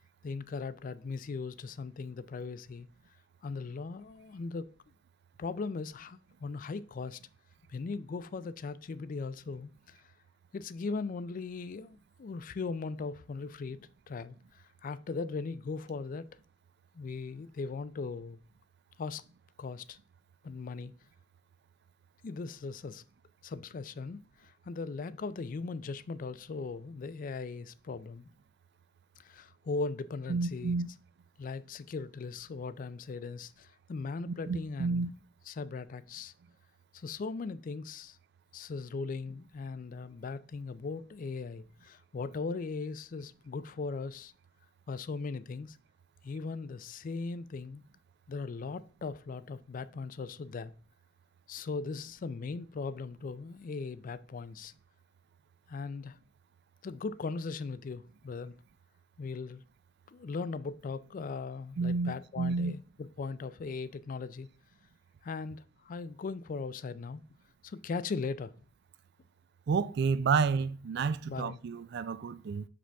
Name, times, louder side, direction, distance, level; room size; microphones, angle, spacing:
voice 1, 0.2-2.9 3.4-4.7 5.4-7.2 7.7-10.1 10.5-16.3 16.9-18.4 19.0-19.2 19.6-20.0 20.4-20.9 22.2-23.0 23.4-28.3 29.2-30.8 31.4-35.1 35.5-36.3 36.9-38.2 38.5-44.3 44.9-45.8 46.2-47.8 48.3-50.7 51.5-54.7 55.7-56.2 56.8-58.5 59.2-59.6 60.1-64.5 65.2-67.2 67.6-68.5 71.3-71.6, left 4 dB, 45° left, 0.4 m, -39 dB
voice 2, 30.3-30.9 34.3-35.1 61.8-62.8 69.7-72.7, right 5 dB, 60° right, 0.4 m, -30 dB
6.0 x 4.9 x 3.3 m
head